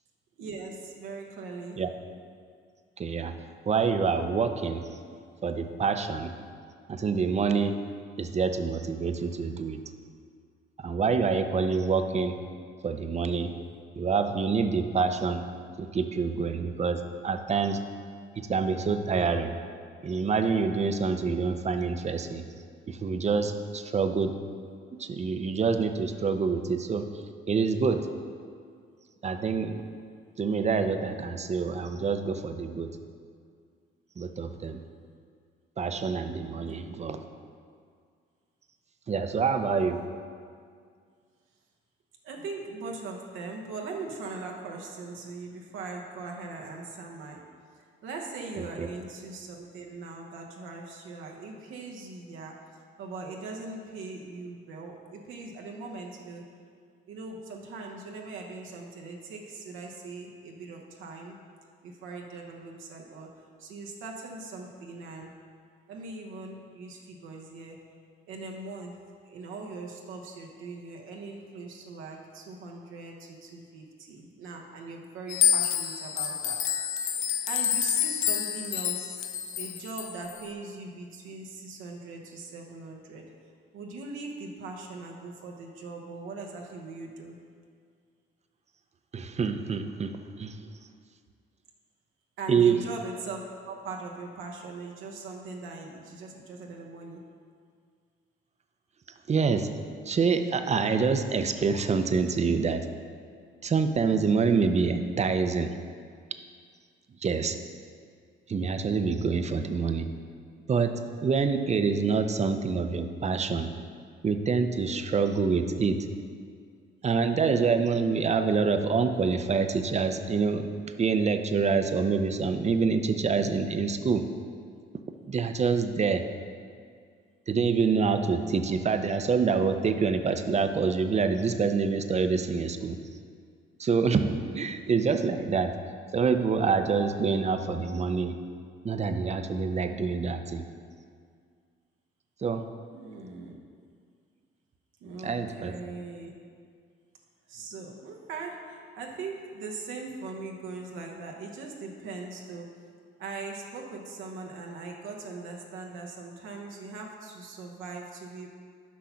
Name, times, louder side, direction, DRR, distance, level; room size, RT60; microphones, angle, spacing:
voice 1, 0.4-1.8 36.6-37.0 39.5-40.1 42.2-47.4 47.8-52.6 53.0-56.4 57.1-61.4 61.8-63.3 63.6-65.3 65.9-67.8 68.3-68.9 69.2-76.6 77.0-77.2 77.5-79.2 79.6-83.2 83.7-87.4 92.4-97.2 142.9-143.6 145.0-146.3 147.5-152.7 153.2-158.5, right 3 dB, 90° right, 0 dB, 0.9 m, -40 dB
voice 2, 3.0-3.3 3.7-4.9 5.4-6.3 6.9-7.8 8.2-9.8 10.8-12.4 12.8-13.5 14.0-15.5 15.8-17.8 18.4-19.5 20.0-22.4 22.9-24.3 25.0-27.0 27.5-28.1 29.2-29.8 30.4-32.9 34.2-34.8 35.8-37.2 39.1-40.0 48.6-48.9 89.1-90.7 92.5-92.8 99.3-99.7 100.0-102.9 103.6-105.7 107.2-107.6 108.5-110.1 110.7-110.9 111.2-113.7 114.2-116.0 117.0-120.7 121.0-124.3 125.3-126.2 127.5-133.0 133.8-135.7 136.1-138.4 138.8-140.6 142.4-142.6 145.2-145.7, right 5 dB, 35° right, 8 dB, 0.6 m, -26 dB
sound 1, 75.3-80.3, left 10 dB, 80° left, 0.5 m, -28 dB
6.3 x 5.6 x 5.6 m, 2.1 s
cardioid pair, 90°, 20 cm